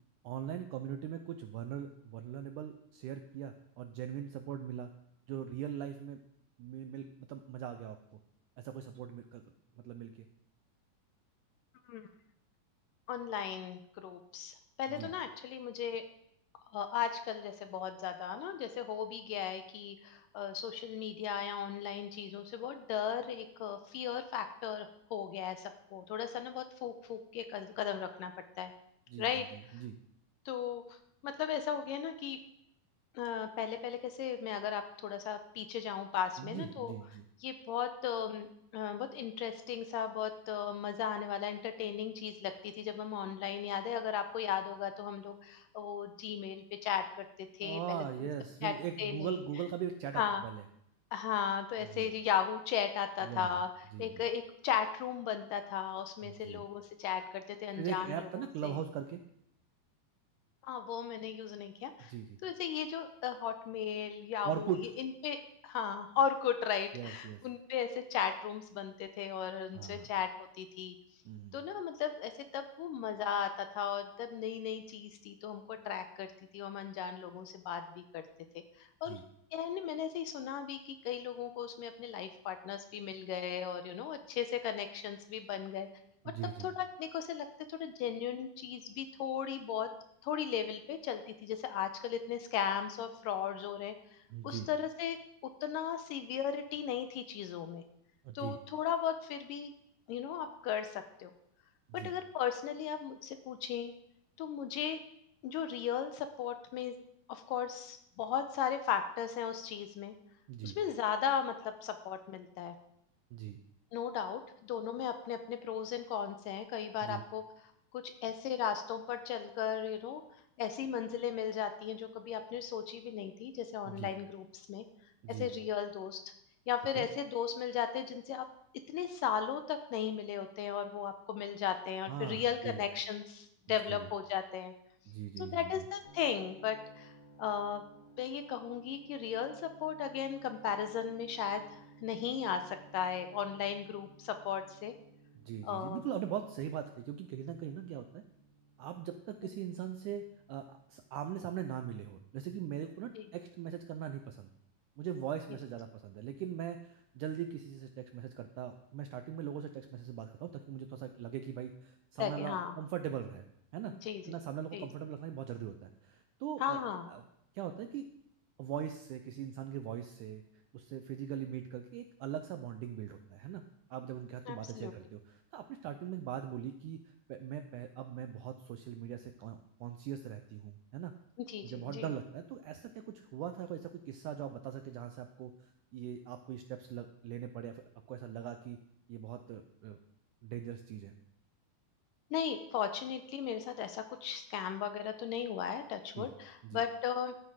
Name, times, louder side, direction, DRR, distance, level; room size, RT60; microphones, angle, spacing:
voice 1, 0.2-4.9 5.3-6.2 6.6-8.2 8.6-9.4 9.8-10.3 14.9-15.1 29.1-30.0 36.4-37.3 47.6-50.6 51.8-52.1 53.2-53.6 53.9-54.2 56.2-56.7 57.7-59.2 62.0-62.4 64.4-64.8 66.9-67.4 69.7-70.1 71.3-71.6 79.1-79.2 86.3-86.7 94.3-94.7 98.2-98.6 101.9-102.1 110.5-110.8 113.3-113.6 117.0-117.2 123.9-124.1 125.2-125.5 126.9-127.1 132.1-132.8 133.9-134.1 135.1-135.7 145.5-148.2 148.8-150.2 150.5-154.5 155.0-163.4 163.7-163.9 164.3-166.8 167.1-167.2 167.5-168.0 168.6-170.4 170.7-173.6 173.9-181.1 181.6-187.8 188.1-188.8 189.1-190.0 190.4-191.1 196.2-196.3 196.6-196.8, right 10 dB, 85° right, 8 dB, 1.8 m, -41 dB
voice 2, 13.1-16.0 16.7-28.3 28.6-28.7 29.2-29.5 30.5-31.0 31.2-32.4 33.2-36.9 37.4-38.5 38.7-48.0 48.6-49.4 50.1-50.4 51.1-53.7 54.0-58.3 58.6-58.8 60.6-62.1 62.4-64.7 65.0-65.4 65.6-70.3 70.6-71.0 71.5-76.3 76.5-78.2 78.8-79.2 79.5-85.9 86.6-89.9 90.2-93.9 94.4-95.2 95.6-97.8 98.4-99.7 100.1-101.3 101.9-103.9 104.4-105.0 105.4-107.0 107.3-110.1 110.6-112.7 113.9-117.4 117.9-120.2 120.6-124.9 125.3-126.2 126.7-128.5 128.9-134.7 135.4-137.1 137.4-137.8 138.2-144.9 145.6-146.0 149.4-149.5 153.2-153.3 162.2-162.7 164.0-164.2 164.7-164.9 166.6-167.1 174.5-174.9 181.5-182.1 192.3-197.3, left 9 dB, 75° left, 9 dB, 2.2 m, -36 dB
sound 1, 136.0-152.0, right 4 dB, 35° left, 3.3 m, -59 dB
13.0 x 7.9 x 4.8 m, 0.75 s
omnidirectional pair, 4.2 m